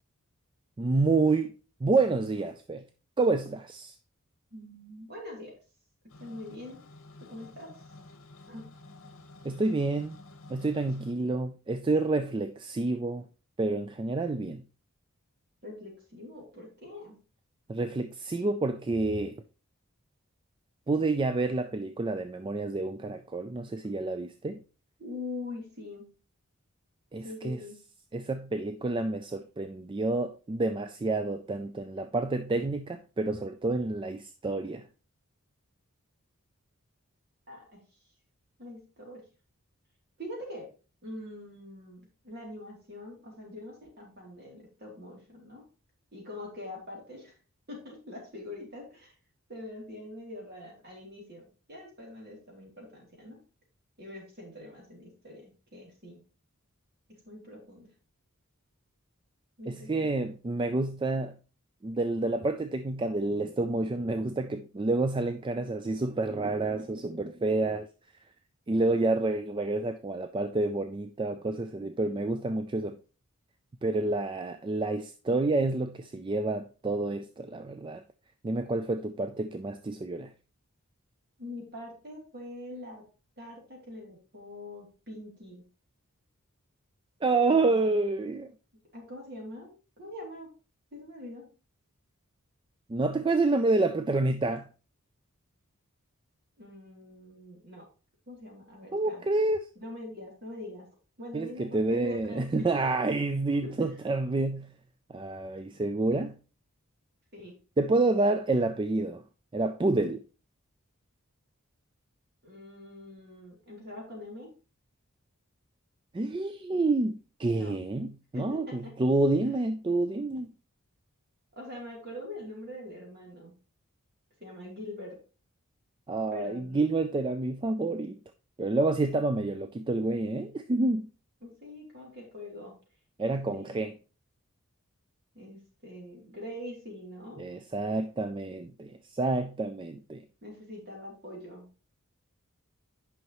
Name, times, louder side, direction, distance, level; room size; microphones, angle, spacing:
voice 1, 0.8-1.5 1.8-2.8 3.2-4.0 9.4-10.2 10.5-13.3 13.6-14.6 17.7-19.4 20.9-24.6 27.1-27.6 28.1-34.8 59.7-61.4 61.8-67.9 68.7-73.0 73.8-78.0 78.4-80.3 87.2-88.5 92.9-94.7 98.9-99.7 101.3-104.7 105.1-106.4 107.8-109.2 109.5-110.2 116.1-120.5 126.1-128.2 128.6-131.1 133.2-133.9 137.4-140.2, right 2 dB, 20° right, 0.3 m, -28 dB
voice 2, 4.5-5.5 6.2-6.8 7.3-7.7 8.5-8.7 15.6-17.1 25.0-26.1 27.2-27.8 37.5-37.8 38.6-39.2 40.2-40.7 41.0-45.6 46.1-47.4 47.7-49.1 49.5-53.4 54.0-56.2 57.2-57.9 59.6-60.2 81.4-83.0 83.4-85.6 87.4-87.9 88.9-90.5 90.9-91.5 96.6-97.8 98.3-99.2 99.8-100.8 101.2-102.6 103.6-103.7 107.3-107.5 112.4-114.5 117.5-117.8 118.3-118.9 119.4-119.5 121.5-123.5 124.4-125.2 126.3-126.8 131.4-132.7 133.2-133.9 135.3-137.4 140.4-141.6, left 1 dB, 45° right, 3.0 m, -43 dB
sound 1, 6.1-11.1, left 2 dB, 60° left, 1.2 m, -51 dB
9.4 x 5.7 x 3.0 m
head